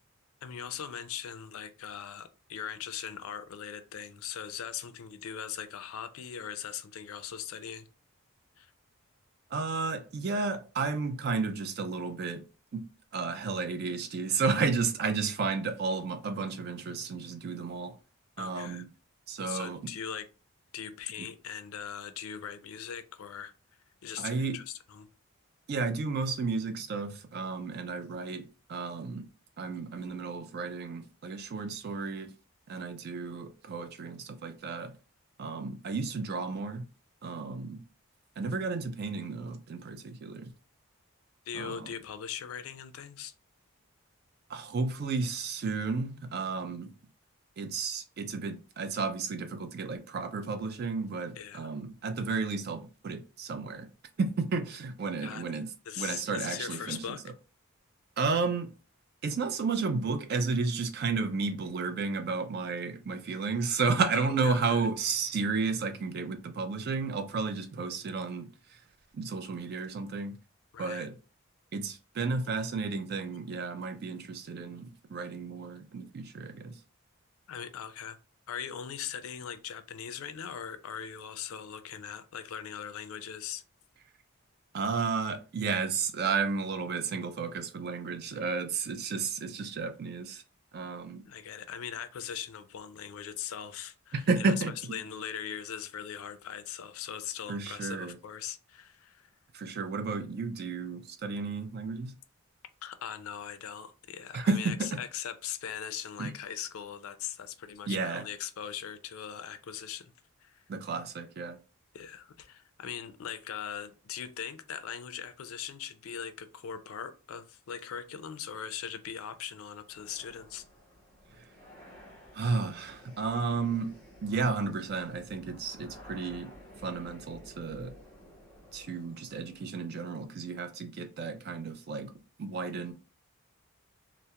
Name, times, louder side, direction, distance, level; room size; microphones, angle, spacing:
voice 1, 0.4-7.9 8.6-8.7 18.4-18.9 19.4-20.3 20.7-23.5 24.0-25.1 41.5-43.3 51.4-51.7 55.2-55.5 55.9-57.2 64.1-64.9 70.7-71.1 77.5-78.2 78.5-83.6 91.3-99.3 102.8-110.1 110.4-110.6 111.9-120.6, left 8 dB, 75° left, 0.3 m, -40 dB
voice 2, 9.5-12.4 12.7-12.8 13.1-17.9 18.4-18.9 19.3-19.8 21.2-21.3 24.2-24.6 25.7-29.3 29.6-32.3 32.7-34.9 35.4-36.9 37.2-37.8 38.4-40.5 41.5-41.9 44.5-46.9 47.6-53.9 54.2-55.7 56.0-57.2 58.2-58.7 59.2-68.8 69.1-70.4 70.8-71.2 71.7-76.8 84.7-90.4 90.7-91.2 94.1-94.9 97.5-98.2 99.5-102.1 104.3-105.0 106.2-106.3 107.9-108.3 110.7-111.6 122.3-123.9 124.2-126.5 126.8-127.9 128.7-132.1 132.4-132.9, right 4 dB, 45° right, 0.3 m, -32 dB
sound 1, 119.9-129.7, equal, 5° left, 0.6 m, -53 dB
2.2 x 2.0 x 2.8 m
head